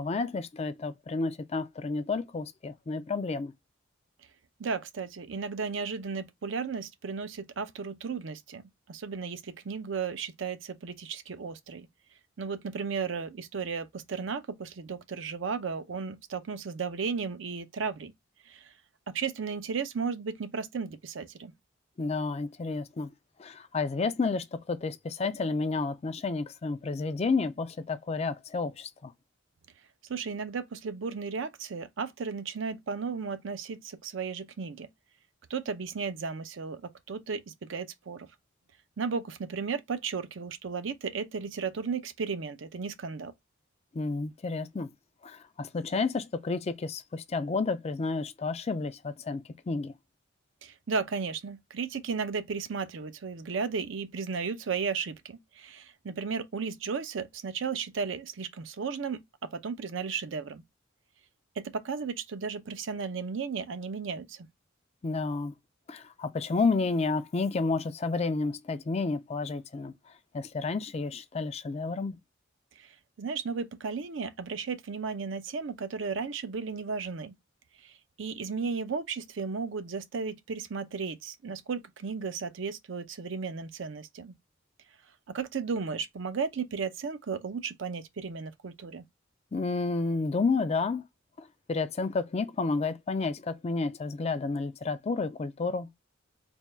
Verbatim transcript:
Бывает ли, что это приносит автору не только успех, но и проблемы? Да, кстати, иногда неожиданная популярность приносит автору трудности, особенно если книга считается политически острой. Ну вот, например, э, история Пастернака после «Доктора Живаго», он столкнулся с давлением и травлей. Общественный интерес может быть непростым для писателя. Да, интересно. А известно ли, что кто-то из писателей менял отношение к своему произведению после такой реакции общества? Слушай, иногда после бурной реакции авторы начинают по-новому относиться к своей же книге. Кто-то объясняет замысел, а кто-то избегает споров. Набоков, например, подчеркивал, что «Лолита» — это литературный эксперимент, это не скандал. М, интересно. А случается, что критики спустя годы признают, что ошиблись в оценке книги? Да, конечно, критики иногда пересматривают свои взгляды и признают свои ошибки. Например, Улисс Джойса сначала считали слишком сложным, а потом признали шедевром. Это показывает, что даже профессиональные мнения, они меняются. Да. А почему мнение о книге может со временем стать менее положительным, если раньше ее считали шедевром? Знаешь, новые поколения обращают внимание на темы, которые раньше были не важны. И изменения в обществе могут заставить пересмотреть, насколько книга соответствует современным ценностям. А как ты думаешь, помогает ли переоценка лучше понять перемены в культуре? М, думаю, да. Переоценка книг помогает понять, как меняются взгляды на литературу и культуру.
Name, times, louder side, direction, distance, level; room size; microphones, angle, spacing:
voice 1, 0.0-3.5 22.0-23.1 23.4-29.1 43.9-44.9 45.2-49.9 65.0-65.5 65.9-69.9 70.3-72.2 89.5-91.0 91.4-95.9, left 3 dB, 35° left, 0.4 m, -31 dB
voice 2, 4.6-8.6 8.9-11.9 12.4-18.1 18.5-18.7 19.1-21.5 30.1-34.9 35.5-38.3 39.0-43.3 50.6-59.2 59.5-60.6 61.6-64.4 72.8-72.9 73.2-77.3 77.8-84.4 85.3-89.0, right 5 dB, 70° right, 0.5 m, -34 dB
3.5 x 2.2 x 4.2 m
head